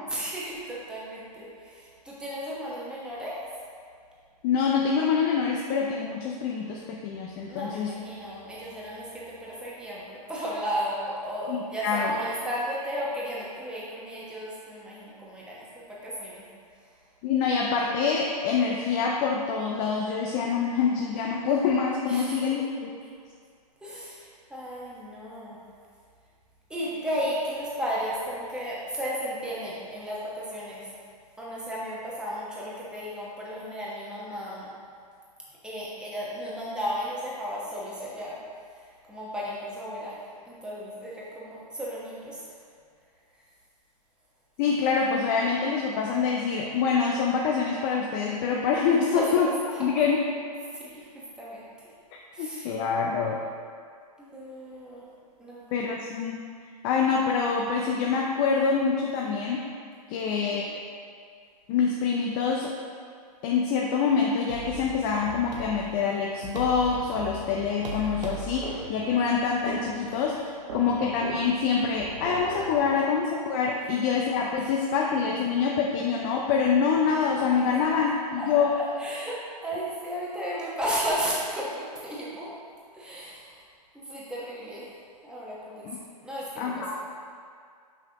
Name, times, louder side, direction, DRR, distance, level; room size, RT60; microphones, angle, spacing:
voice 1, 0.1-3.4 7.5-16.4 16.8-16.9 22.1-22.5 23.8-25.6 26.7-30.9 31.4-34.7 35.6-38.4 38.7-40.2 40.4-42.4 49.0-50.1 50.7-51.1 51.4-51.9 52.3-52.8 54.2-55.0 55.4-55.6 60.2-60.6 70.7-70.8 77.7-77.8 78.4-82.5 82.9-83.6 83.9-84.9 85.2-85.9 86.2-87.0, equal, 5° right, -7 dB, 1.1 m, -34 dB
voice 2, 4.4-7.9 11.5-12.2 17.2-22.9 44.6-49.5 49.8-50.2 52.4-53.4 55.7-56.4 56.8-59.6 60.1-60.7 61.7-62.7 63.4-78.7 85.8-86.0 86.6-87.0, left 5 dB, 30° left, -1 dB, 0.4 m, -25 dB
sound 1, 64.5-72.8, right 3 dB, 80° right, 1.2 m, -39 dB
6.0 x 5.5 x 2.9 m, 2.2 s
hypercardioid pair, 135°, 21 cm